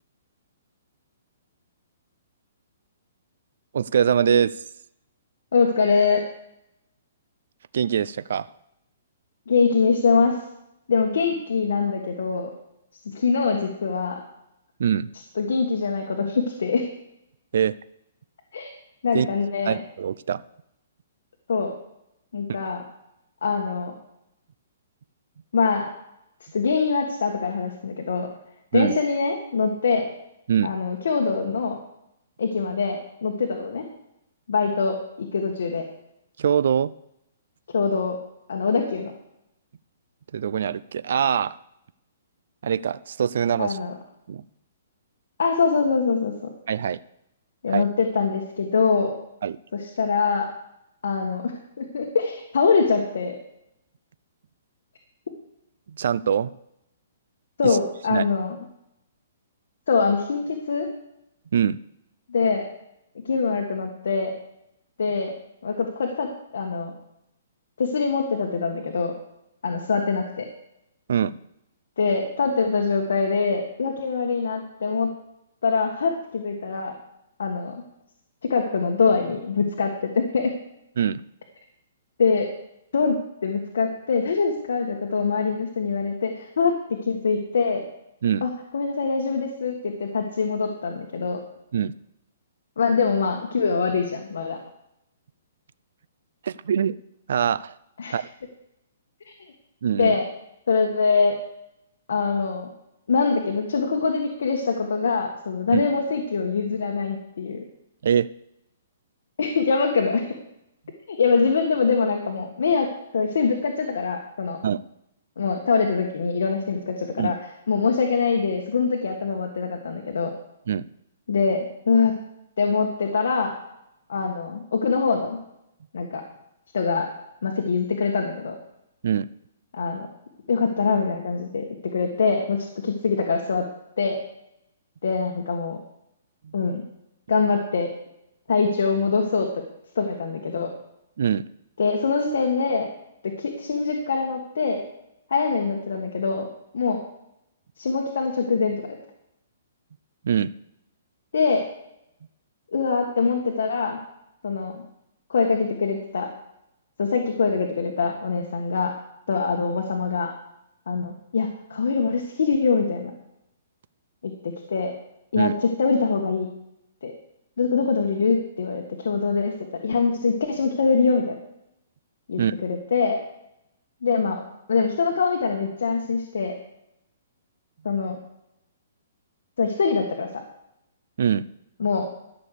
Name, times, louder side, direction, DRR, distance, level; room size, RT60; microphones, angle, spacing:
voice 1, 3.7-4.5 7.7-8.5 14.8-15.1 17.5-17.8 19.1-19.3 19.7-20.4 28.7-28.9 30.5-30.7 36.4-37.0 40.3-41.5 42.6-43.8 44.3-44.4 46.7-47.0 47.7-47.8 49.4-49.6 55.9-56.5 57.6-57.8 58.1-58.2 61.5-61.8 71.1-71.3 81.0-81.2 88.2-88.4 91.7-91.9 96.4-97.0 97.3-97.7 98.1-98.2 99.8-100.1 105.7-105.8 108.0-108.3 114.6-114.8 117.2-117.3 120.7-120.9 129.0-129.3 136.4-136.5 141.2-141.4 150.2-150.5 165.4-165.5 172.4-172.5 181.2-181.5, right 8 dB, 60° right, 17 dB, 0.4 m, -23 dB
voice 2, 5.5-6.2 9.5-10.4 10.9-12.5 13.0-14.2 15.3-16.8 18.5-18.7 19.0-19.8 21.5-21.7 22.3-22.8 23.4-23.9 25.5-25.8 26.5-28.3 28.7-30.1 30.6-31.8 32.4-33.8 34.5-35.8 37.7-38.2 38.5-39.1 43.6-43.9 45.4-46.3 47.6-49.1 49.7-50.5 51.0-53.4 57.6-58.6 59.9-60.9 62.3-62.6 63.2-64.3 65.0-65.3 65.6-66.9 67.8-69.1 69.6-70.5 72.0-75.1 75.6-76.9 77.4-77.8 78.5-80.5 82.2-82.5 82.9-87.9 88.4-91.4 92.8-94.6 98.0-98.2 100.0-100.2 100.7-101.4 102.1-102.7 103.1-107.6 109.4-110.2 111.1-112.9 113.1-114.6 115.4-117.4 117.7-120.3 121.3-122.1 122.6-123.5 124.1-125.4 125.9-126.2 126.7-127.1 127.4-128.6 129.7-130.1 130.5-131.6 131.9-133.6 134.0-134.2 135.0-135.8 136.5-136.8 137.3-137.9 138.5-139.6 139.9-140.7 141.8-142.9 143.4-144.8 145.3-146.5 146.7-147.0 147.8-149.0 151.3-151.6 152.7-154.0 154.4-154.8 155.3-156.3 157.0-158.9 159.3-160.3 160.9-163.1 164.2-164.9 165.3-166.5 167.0-167.1 167.6-169.5 169.8-171.3 172.3-173.2 174.0-174.4 174.7-176.5 177.8-178.2 179.6-180.4 181.8-182.1, left 5 dB, 75° left, 2 dB, 1.6 m, -23 dB
13.0 x 6.3 x 6.7 m, 0.82 s
hypercardioid pair, 170°, 0 cm